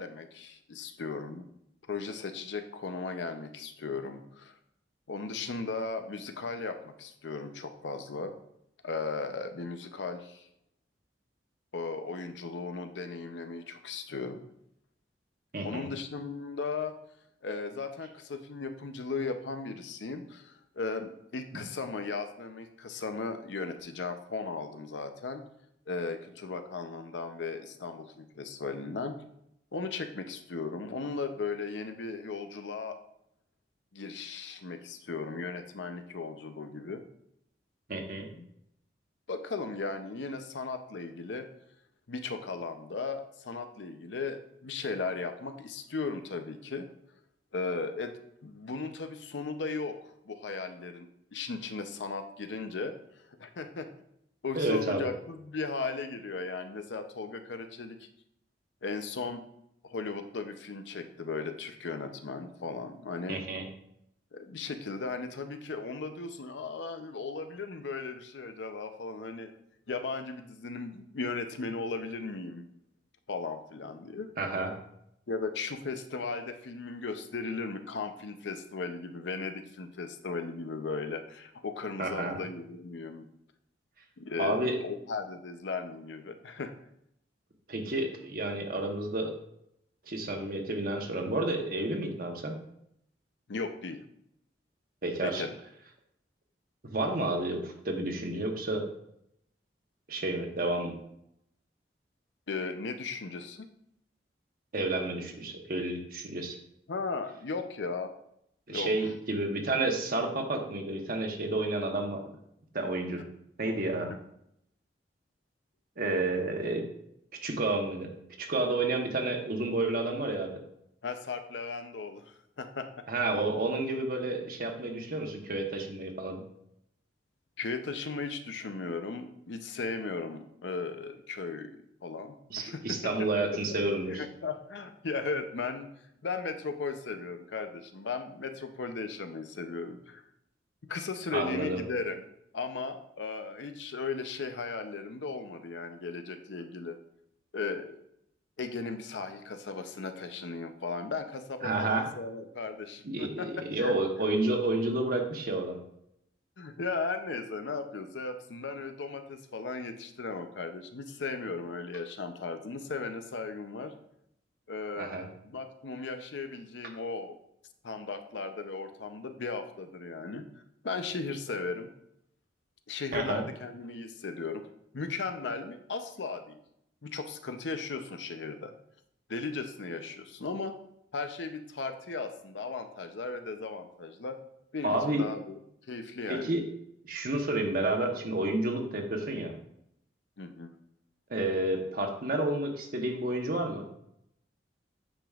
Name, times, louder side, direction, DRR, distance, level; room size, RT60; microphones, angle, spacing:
voice 1, 0.0-1.5 1.9-4.5 5.1-8.3 8.8-10.5 11.7-14.4 15.6-17.0 17.4-25.4 25.9-29.2 29.7-33.0 33.9-37.0 38.4-38.5 39.3-41.5 42.1-46.9 47.5-50.0 50.3-52.9 53.4-53.9 54.4-58.0 58.8-59.4 59.8-63.4 64.3-69.5 69.9-72.6 73.3-74.3 75.3-83.3 84.2-86.7 93.5-94.1 95.2-95.6 102.5-103.7 106.9-108.1 108.7-108.9 121.0-122.2 122.6-122.9 127.6-133.0 134.1-135.9 136.2-140.2 140.9-142.2 142.5-147.0 147.5-148.0 148.6-153.5 153.8-153.9 156.6-163.9 164.7-165.2 165.4-167.4 167.8-170.5 170.8-171.9 172.9-174.7 174.9-176.6 177.0-178.7 179.3-180.7 181.1-184.4 184.7-185.6 185.9-186.5 190.4-190.7, left 4 dB, 90° left, 8 dB, 0.6 m, -36 dB
voice 2, 15.5-15.9 21.5-21.6 37.9-38.3 54.5-55.1 63.3-63.7 74.4-74.7 82.0-82.4 84.4-84.8 87.7-89.3 90.1-92.6 95.0-95.4 96.8-98.9 100.1-100.9 104.7-106.6 108.7-112.2 112.7-113.2 113.6-114.2 116.0-116.8 117.4-118.1 118.4-120.6 123.1-126.4 132.5-134.2 141.3-141.8 151.6-152.1 153.0-155.8 165.0-165.2 173.1-173.5 184.8-185.3 186.3-186.6 187.0-189.5 191.3-193.8, right 2 dB, 55° right, 3 dB, 1.0 m, -30 dB
8.8 x 5.1 x 2.4 m, 0.75 s
head